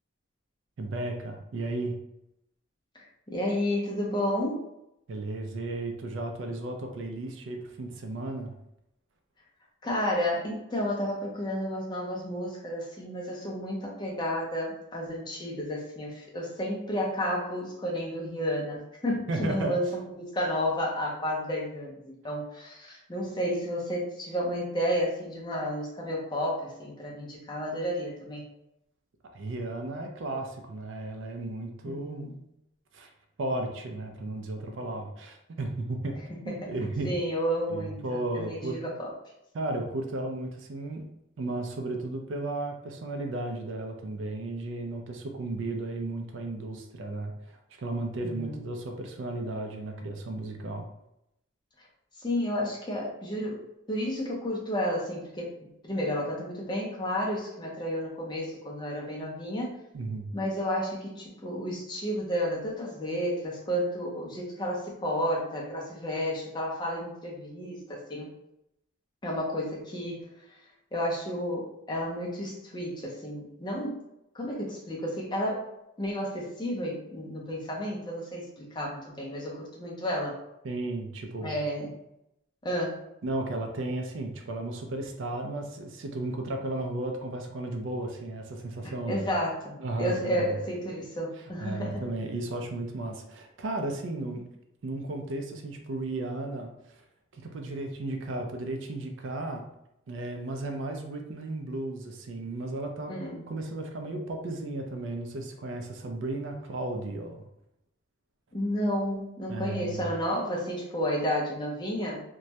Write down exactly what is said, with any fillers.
Rebeca, e aí? E aí, tudo bom? Beleza, e aí, tu já atualizou a tua playlist aí pro fim de semana? Cara, então eu tava procurando umas novas músicas assim, mas eu sou muito apegada às antigas assim. Eu, f- eu sempre acabo escolhendo Rihanna, que não lança música nova há quase dez anos. Então, não sei se você tiver uma ideia assim de uma música meio pop assim para me indicar, eu adoraria também. A Rihanna é clássico, né? Ela é muito Uhum. forte, né? Pra não dizer outra palavra. E, Sim, eu amo e, muito. É pô, minha por- diva pop. cara, eu curto ela muito, assim, mas sobretudo pela personalidade dela também, de não ter sucumbido aí muito à indústria, né? Acho que ela manteve muito da Uhum. sua personalidade na criação musical. Sim, eu acho que é, juro, por isso que eu curto ela, assim, porque, primeiro, ela canta muito bem, claro, isso que me atraiu no começo, quando eu era bem novinha, Uhum. mas eu acho que, tipo, o estilo dela, tanto as letras, quanto o jeito que ela se porta, que ela se veste, o que ela fala em entrevista, assim, é uma coisa que eu acho ela muito street, assim, não, como é que eu te explico, assim, ela é meio acessível em- no pensamento, eu não sei explicar muito bem, mas eu curto muito ela. Tem, tipo. É, ah, Não, que ela tem, assim, tipo, ela é uma superstar, mas se tu encontrar com ela na rua, tu conversa com ela de boa, assim, é essa sensação, né? exato, eu, Aham, eu aham. sinto isso. É, eu também, isso eu acho muito massa. Cara, assim, num, num contexto, assim, tipo, Rihanna, o que que eu poderia te indicar? Eu poderia te indicar, é, mas é mais rhythm and blues, assim, mas ela tá Hum. começando a ficar meio popzinha também, não sei se você conhece a Sabrina Claudio. Não, não conheço. Ela é nova, assim, tipo, a idade novinha?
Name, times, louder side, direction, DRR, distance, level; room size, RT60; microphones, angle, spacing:
voice 1, 0.8-2.0 5.1-8.5 19.3-19.8 29.3-32.3 32.9-33.1 33.4-36.2 36.4-37.1 37.7-38.8 39.5-41.1 41.4-47.3 47.8-50.9 59.9-60.3 80.6-81.5 83.2-89.2 89.8-90.5 91.6-94.4 94.8-96.9 97.3-99.7 100.1-103.1 103.5-107.4 109.5-110.0, right 2 dB, 65° right, 3 dB, 0.4 m, -34 dB
voice 2, 2.9-4.6 9.8-28.4 31.9-32.4 36.3-36.7 37.0-39.1 48.2-48.6 52.2-55.5 55.8-59.8 60.3-68.3 69.2-70.3 70.9-74.0 74.3-75.7 76.0-80.4 81.4-82.0 82.6-83.0 88.8-92.1 103.1-103.4 108.5-112.2, equal, 20° left, -3 dB, 0.5 m, -31 dB
2.2 x 2.1 x 2.7 m, 0.82 s
head